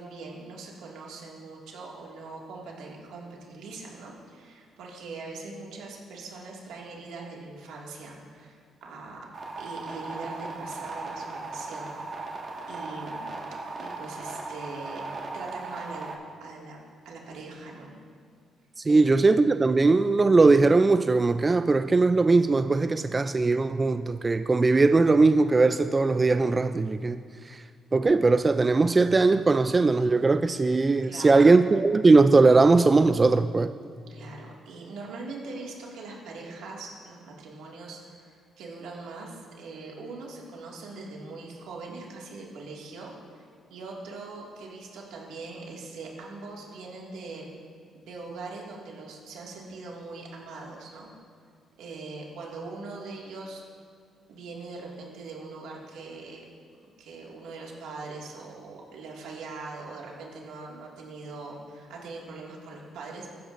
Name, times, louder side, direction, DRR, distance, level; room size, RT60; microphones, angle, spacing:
voice 1, 0.0-9.2 9.6-12.4 12.7-13.3 13.8-15.0 15.3-16.1 16.4-17.9 18.9-19.1 31.0-31.6 34.1-43.1 43.7-47.5 47.9-51.1 51.8-53.6 54.3-56.4 57.0-63.3, right 3 dB, 85° right, -2 dB, 2.0 m, -41 dB
sound 1, 9.3-16.1, right 3 dB, 50° right, 1.7 m, -37 dB
voice 2, 18.8-27.6 27.9-33.7, right 3 dB, 25° right, 10 dB, 0.3 m, -20 dB
15.0 x 11.5 x 2.6 m, 2.1 s
cardioid pair, 90°, 0 cm